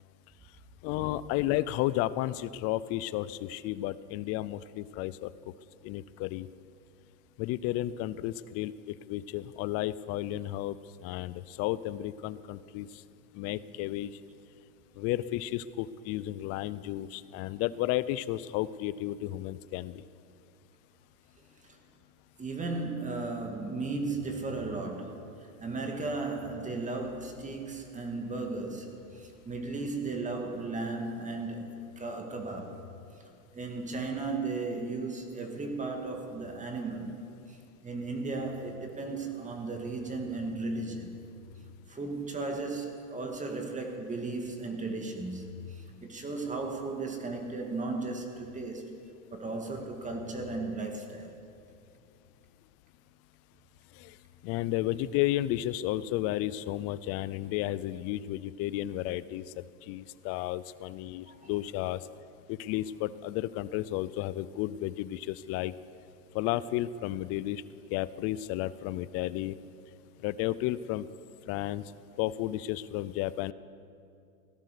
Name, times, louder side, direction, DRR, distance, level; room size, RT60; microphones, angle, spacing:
voice 1, 0.8-5.3 5.8-6.5 7.4-10.8 11.0-13.0 13.3-14.1 15.0-20.0 54.0-54.2 54.4-59.4 59.8-62.1 62.5-65.7 66.3-67.6 67.9-69.6 70.2-71.1 71.5-71.9 72.2-73.5, left 15 dB, 35° left, 17 dB, 0.4 m, -32 dB
voice 2, 22.4-32.8 33.5-37.2 37.5-37.6 37.8-41.2 41.9-49.0 49.3-51.3 61.4-61.5, right 3 dB, 15° right, 3 dB, 1.9 m, -35 dB
17.0 x 12.0 x 6.7 m, 2.5 s
supercardioid pair, 125°, 45 cm